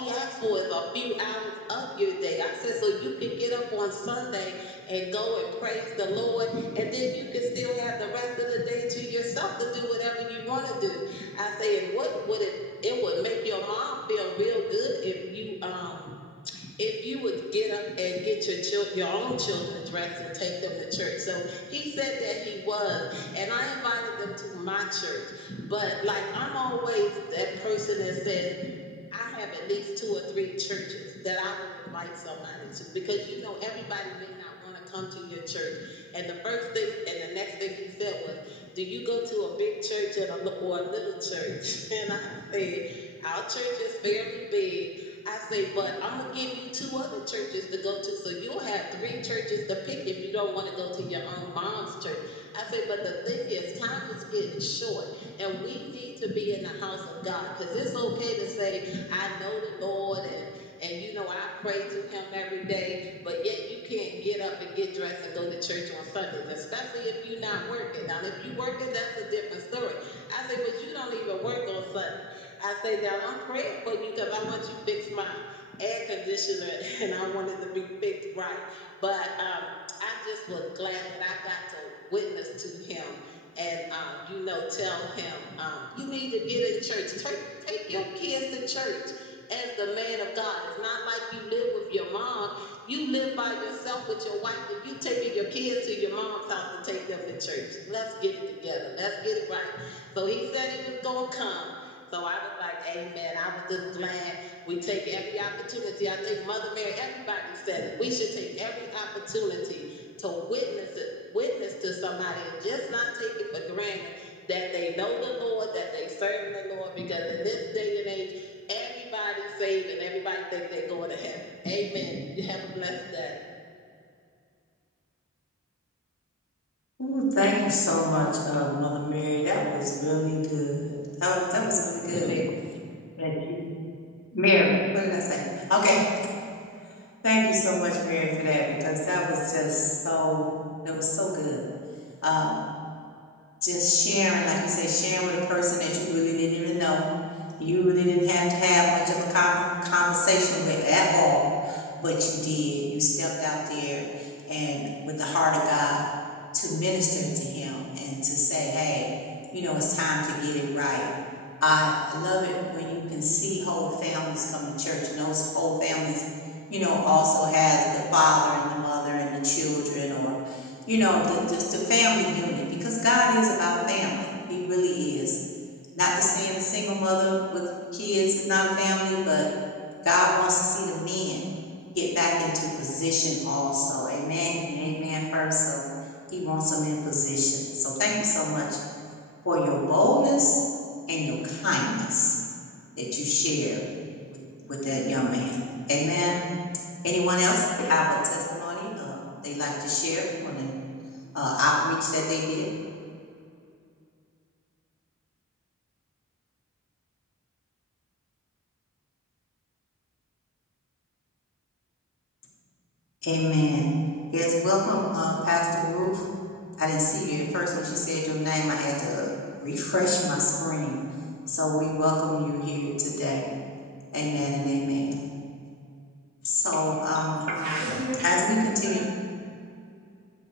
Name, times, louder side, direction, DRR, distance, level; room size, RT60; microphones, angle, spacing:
voice 1, 0.0-16.1 16.5-28.7 29.1-79.7 80.0-123.4 131.6-131.7 132.0-132.7, left 1 dB, 25° left, 1 dB, 1.6 m, -32 dB
voice 2, 127.0-130.9 131.2-132.4 133.2-133.7 134.3-135.4 135.7-136.0 137.2-140.5 140.8-141.6 142.2-142.7 143.6-147.1 147.6-156.1 156.5-159.1 159.5-161.1 161.6-166.2 166.7-175.4 175.9-177.6 177.9-179.5 180.0-181.4 181.9-185.9 186.3-188.8 189.4-190.6 191.1-192.3 193.0-193.8 194.2-195.6 195.9-196.4 197.0-200.7 201.3-202.7 213.2-213.9 214.3-216.2 216.8-219.3 219.6-221.0 221.5-223.5 224.1-225.2 226.4-227.4 228.2-229.0, left 2 dB, 80° left, -3 dB, 3.2 m, -25 dB
voice 3, 227.1-228.3 228.8-229.0, right 1 dB, 45° right, -3 dB, 3.1 m, -31 dB
14.0 x 6.9 x 8.0 m, 2.3 s
head